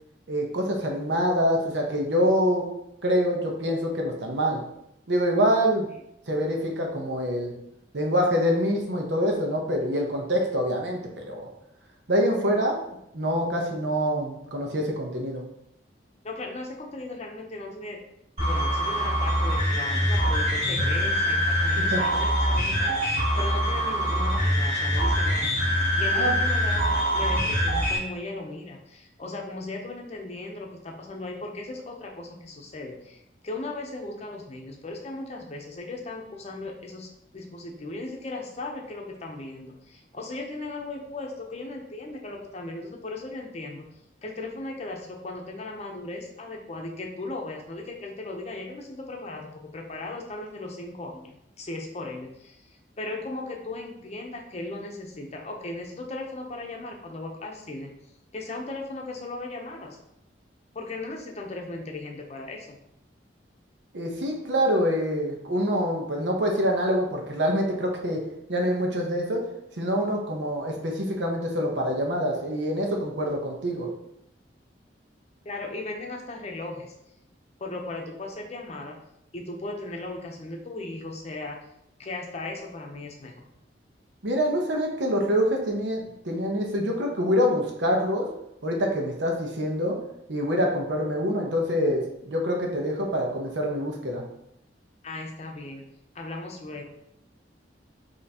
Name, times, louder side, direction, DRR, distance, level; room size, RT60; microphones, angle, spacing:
voice 1, 0.3-2.7 3.0-4.6 5.1-5.9 6.3-7.5 7.9-11.5 12.1-12.7 13.1-15.4 21.8-22.0 26.1-26.3 63.9-68.2 68.5-69.4 69.8-73.9 84.2-88.3 88.6-90.0 90.3-94.2, equal, 80° right, 1 dB, 0.9 m, -25 dB
voice 2, 16.2-18.0 18.4-25.5 26.0-43.8 44.2-57.9 58.3-60.0 60.7-62.8 75.4-76.9 77.6-79.0 79.3-81.6 82.0-83.4 95.0-95.8 96.1-96.8, left 2 dB, 40° left, 1 dB, 0.7 m, -37 dB
sound 1, 18.4-28.0, equal, 35° right, 1.5 m, -24 dB
5.5 x 2.8 x 2.9 m, 0.77 s
head